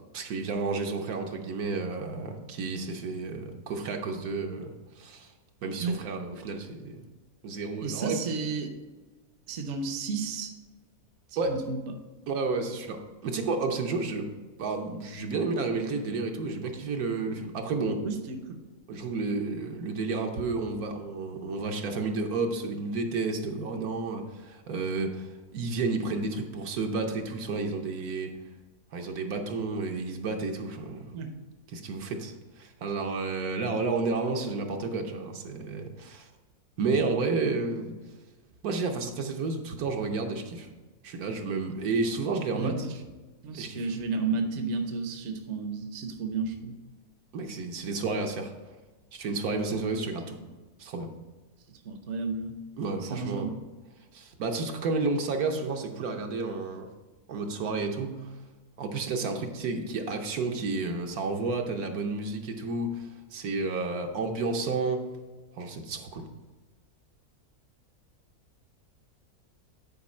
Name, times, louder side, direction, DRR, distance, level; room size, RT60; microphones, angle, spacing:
voice 1, 0.1-5.3 5.6-7.0 7.4-8.2 11.4-11.6 12.3-14.3 14.6-18.0 18.9-28.3 28.9-31.1 31.7-36.3 36.8-38.0 38.6-40.7 41.0-42.9 43.6-43.8 47.3-48.5 49.1-50.4 50.8-51.1 52.8-53.5 54.1-56.9 57.3-58.3 58.8-65.1 65.5-66.3, right 3 dB, 75° right, 4 dB, 1.2 m, -31 dB
voice 2, 7.8-8.7 9.5-10.6 11.3-11.8 18.0-18.6 31.1-31.3 42.5-43.0 43.4-46.8 49.5-49.8 50.2-50.3 51.7-52.5 53.0-53.5, right 4 dB, 55° right, 6 dB, 1.0 m, -32 dB
9.5 x 4.5 x 4.3 m, 1.2 s
omnidirectional pair, 1.6 m